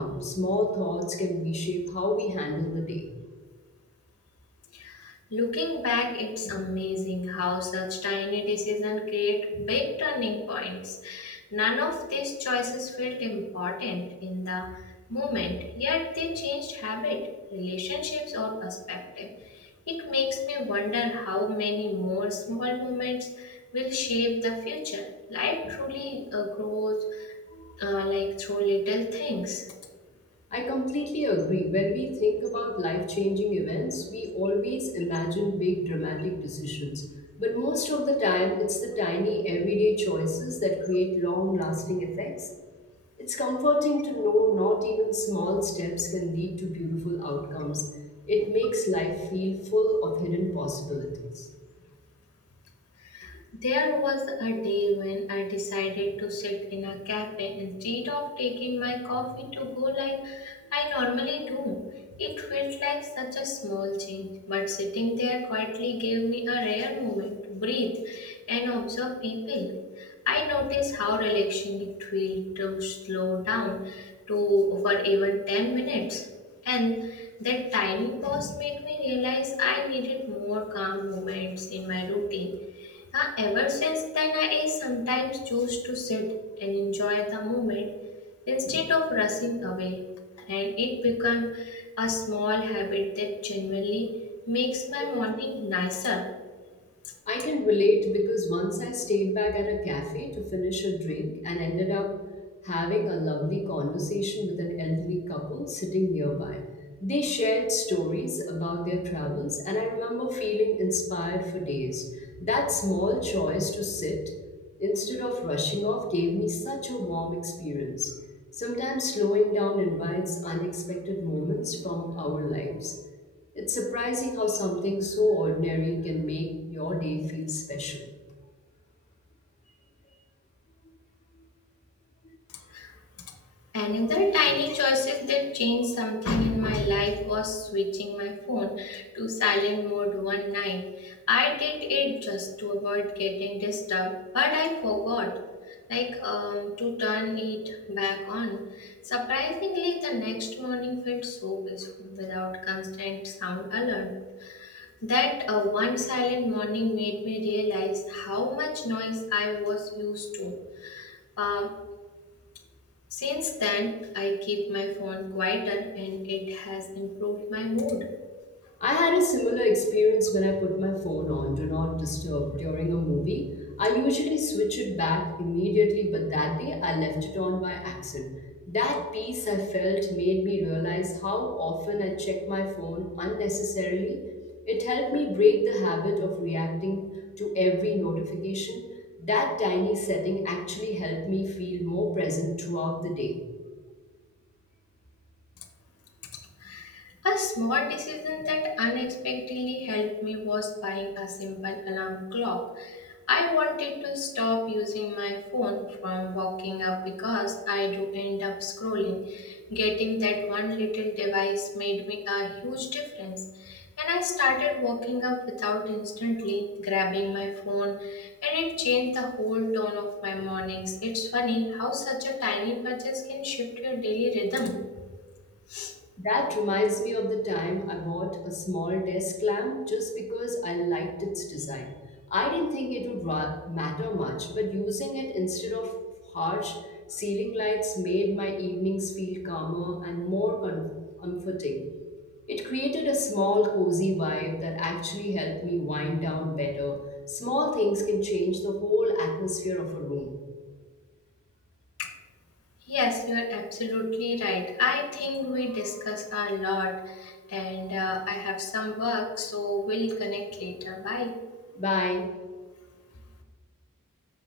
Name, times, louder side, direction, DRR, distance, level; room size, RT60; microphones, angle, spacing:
voice 1, 0.0-3.1 27.5-27.7 30.5-37.0 37.4-42.5 43.2-47.8 48.3-51.5 97.3-102.1 102.6-106.6 107.0-114.2 114.8-118.1 118.6-122.9 123.5-128.1 168.8-173.5 173.8-178.3 178.7-184.2 184.7-187.1 187.4-188.8 189.2-193.4 226.2-231.9 232.3-235.9 236.3-236.7 237.1-240.8 241.2-241.8 242.5-247.0 247.3-250.3 261.8-262.3, left 1 dB, 30° left, 3 dB, 0.9 m, -28 dB
voice 2, 4.7-17.2 17.5-27.3 27.8-29.7 53.0-61.8 62.2-76.3 76.6-86.3 86.6-87.9 88.5-90.0 90.5-94.1 94.5-96.2 132.7-132.9 133.7-145.4 145.7-154.1 154.4-161.7 163.1-168.1 196.6-224.7 225.7-225.9 252.0-252.1 252.9-261.3, left 3 dB, 90° left, 5 dB, 0.9 m, -29 dB
8.0 x 6.5 x 3.2 m, 1.4 s
head